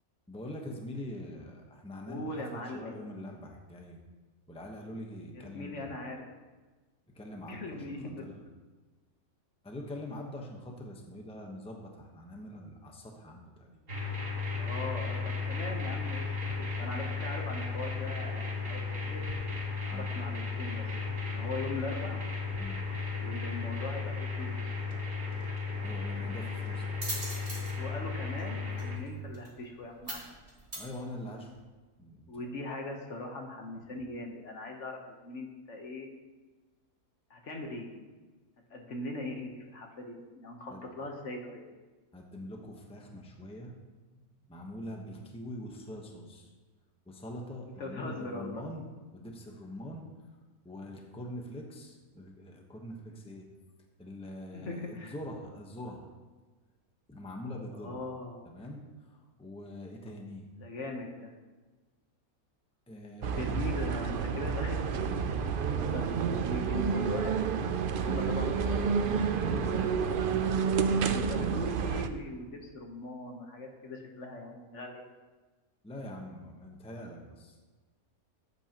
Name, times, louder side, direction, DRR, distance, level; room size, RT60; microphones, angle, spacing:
voice 1, 0.3-4.0 4.5-6.0 7.1-8.4 9.6-13.8 19.9-20.1 22.6-22.8 25.8-27.1 30.7-31.5 32.0-32.4 40.7-40.8 42.1-44.1 44.5-46.5 47.1-50.1 50.6-53.5 54.0-56.0 57.1-58.0 58.4-60.5 62.9-63.6 67.9-68.5 69.0-70.5 70.9-71.2 75.8-77.6, left 1 dB, 5° left, 1 dB, 0.9 m, -44 dB
voice 2, 2.0-2.9 5.3-6.2 7.5-8.2 14.6-19.2 19.8-20.8 21.2-22.2 23.2-24.6 27.7-30.4 32.3-36.1 37.3-37.9 38.7-41.6 47.8-48.6 54.5-55.1 57.8-58.5 60.6-61.3 63.2-65.3 65.6-67.4 68.0-68.9 71.1-75.0, left 2 dB, 55° left, 2 dB, 1.3 m, -40 dB
sound 1, 13.9-29.0, left 4 dB, 70° right, 2.4 m, -35 dB
sound 2, 24.7-31.6, right 2 dB, 40° right, 3.1 m, -44 dB
sound 3, 63.2-72.1, right 6 dB, 85° right, 0.4 m, -29 dB
14.0 x 8.2 x 3.0 m, 1.3 s
omnidirectional pair, 1.6 m